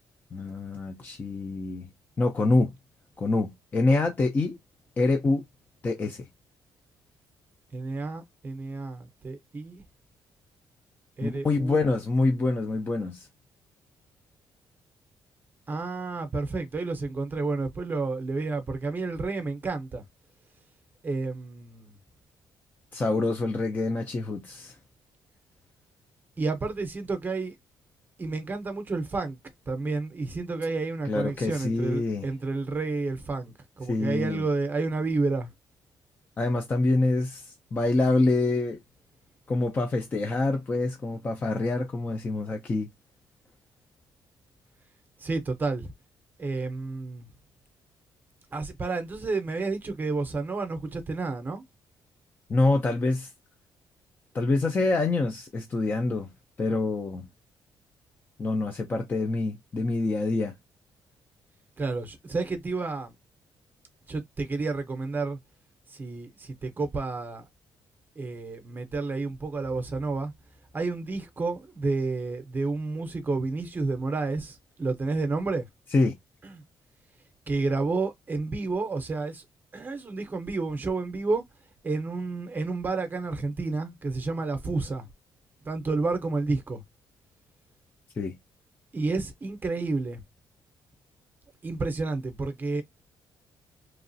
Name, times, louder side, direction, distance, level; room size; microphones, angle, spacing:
voice 1, 0.3-1.9 2.2-2.7 3.2-4.6 5.0-5.4 5.8-6.3 11.2-13.3 22.9-24.7 31.0-32.3 33.9-34.5 36.4-38.8 39.5-42.9 52.5-53.3 54.3-56.3 56.6-57.2 58.4-60.5 75.9-76.1 88.2-88.3, left 2 dB, 25° left, 0.4 m, -26 dB
voice 2, 7.7-9.8 11.2-11.8 15.7-20.0 21.0-21.9 26.4-27.6 28.2-29.4 29.7-35.5 45.2-45.9 46.4-47.3 48.5-51.6 61.8-63.1 64.1-65.4 65.9-67.4 68.2-70.3 70.7-75.7 76.4-76.6 77.5-79.4 79.7-81.4 81.8-85.1 85.6-86.8 88.9-90.2 91.6-92.8, right 3 dB, 25° right, 0.7 m, -30 dB
3.0 x 2.4 x 2.6 m
cardioid pair, 150°, 8 cm